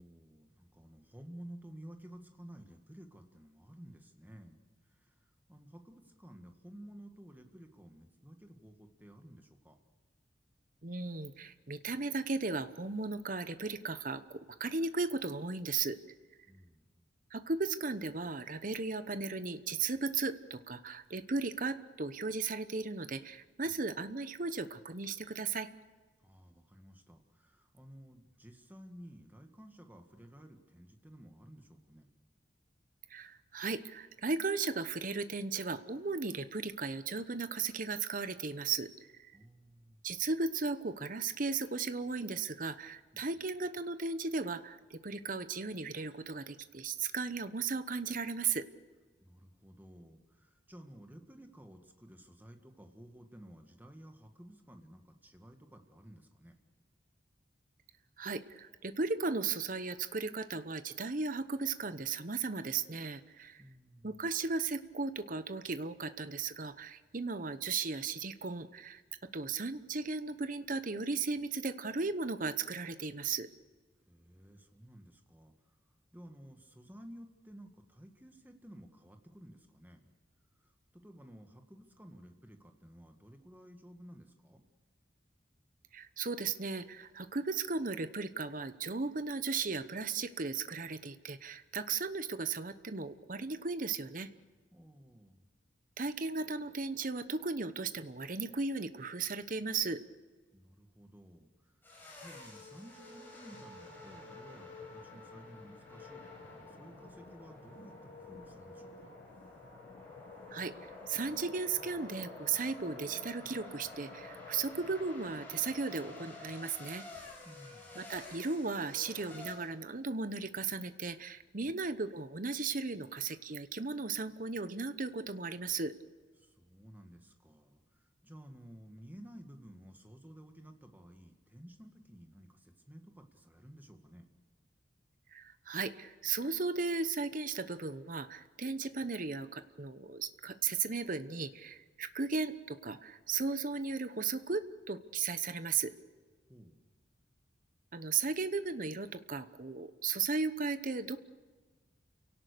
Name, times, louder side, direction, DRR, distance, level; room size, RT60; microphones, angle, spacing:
voice 1, 0.0-4.6 4.8-9.8 16.4-16.9 23.7-23.8 26.2-32.1 39.3-40.0 43.1-43.3 49.2-56.6 63.6-64.3 74.0-75.8 76.1-80.1 80.6-84.6 94.7-95.5 100.5-101.9 102.2-109.1 117.4-118.1 121.6-121.7 126.4-134.3 146.5-146.8, equal, 10° right, 5 dB, 1.8 m, -54 dB
voice 2, 10.8-16.0 17.3-25.7 33.1-38.9 39.2-39.4 40.0-48.6 58.2-63.6 64.0-69.0 69.3-73.5 85.9-94.3 96.0-100.0 110.5-117.0 118.0-125.9 135.3-145.9 147.9-151.2, right 4 dB, 45° right, 12 dB, 1.0 m, -36 dB
sound 1, 101.8-119.5, left 3 dB, 10° left, 6.9 m, -50 dB
sound 2, 103.5-116.5, left 1 dB, 50° left, 1.2 m, -59 dB
29.5 x 17.5 x 6.8 m, 1.4 s
head